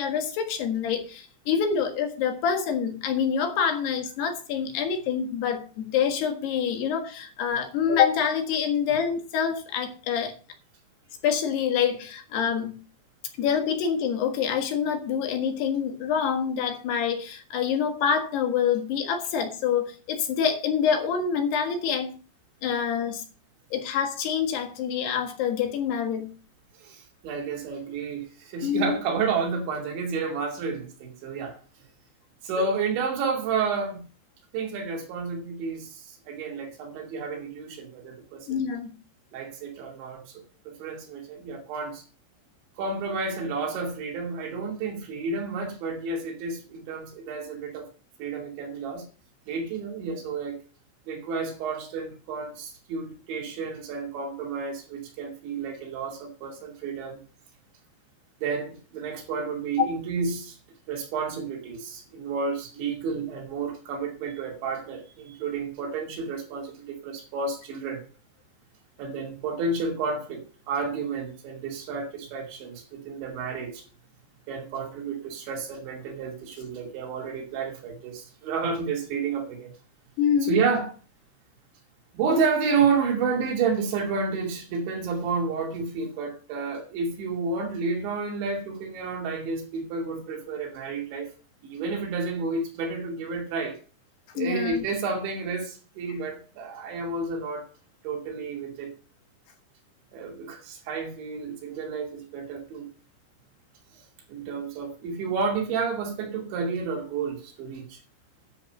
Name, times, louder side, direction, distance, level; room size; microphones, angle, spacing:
voice 1, 0.0-10.3 11.2-12.7 13.4-22.1 22.6-23.2 23.7-26.3 28.6-29.0 38.5-39.0 59.8-59.9 80.2-80.6 94.4-94.9 96.1-96.2, left 7 dB, 70° left, 3.5 m, -26 dB
voice 2, 26.8-31.6 32.4-34.1 34.5-38.6 39.3-42.0 42.8-47.9 48.2-49.1 49.5-50.6 51.1-57.2 58.4-60.6 60.9-68.0 69.0-73.8 74.5-79.7 80.4-80.9 82.1-91.3 91.7-93.8 94.3-97.7 98.0-98.9 100.1-102.9 103.9-104.0 104.3-108.0, right 4 dB, 85° right, 4.8 m, -30 dB
10.5 x 7.3 x 5.7 m
omnidirectional pair, 5.1 m